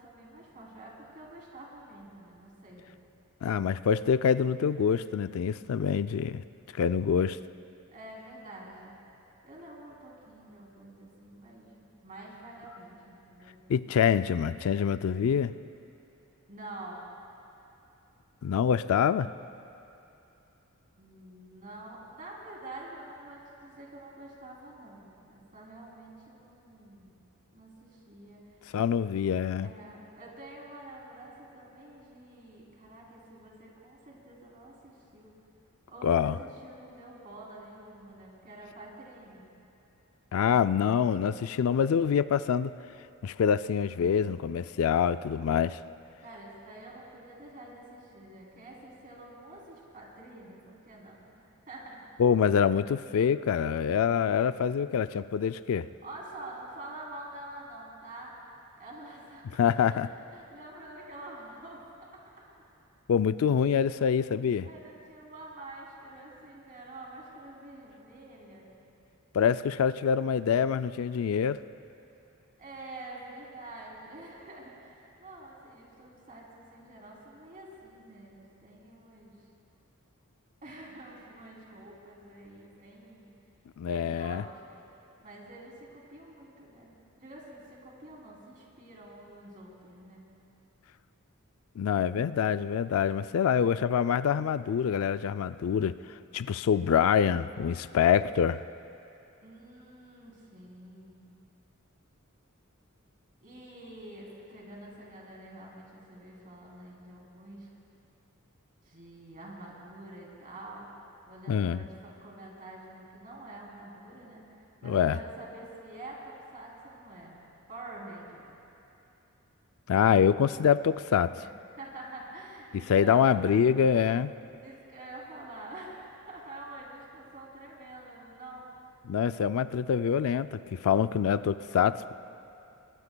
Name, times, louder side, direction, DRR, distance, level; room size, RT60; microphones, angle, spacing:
voice 1, 0.0-2.8 7.9-8.9 9.4-13.6 16.5-17.0 21.0-27.1 27.5-28.4 29.6-35.3 35.9-39.5 46.2-52.1 56.0-58.3 58.8-62.2 64.6-68.7 72.6-79.4 80.6-83.3 83.9-84.8 85.2-90.2 93.4-93.5 99.4-101.2 103.4-107.7 108.8-110.9 111.3-117.4 117.7-118.5 121.4-121.5 121.8-123.3 124.6-128.7, right 2 dB, 40° right, -3 dB, 3.2 m, -47 dB
voice 2, 3.4-6.4 6.8-7.4 13.7-15.5 18.4-19.3 28.7-29.7 36.0-36.4 40.3-42.7 43.2-45.8 52.2-55.9 59.5-60.1 63.1-64.7 69.3-71.6 83.8-84.4 91.8-96.0 96.3-98.6 111.5-111.8 114.8-115.2 119.9-121.4 122.7-124.3 129.1-132.1, left 7 dB, 70° left, 13 dB, 0.3 m, -25 dB
22.0 x 22.0 x 2.3 m, 2.8 s
head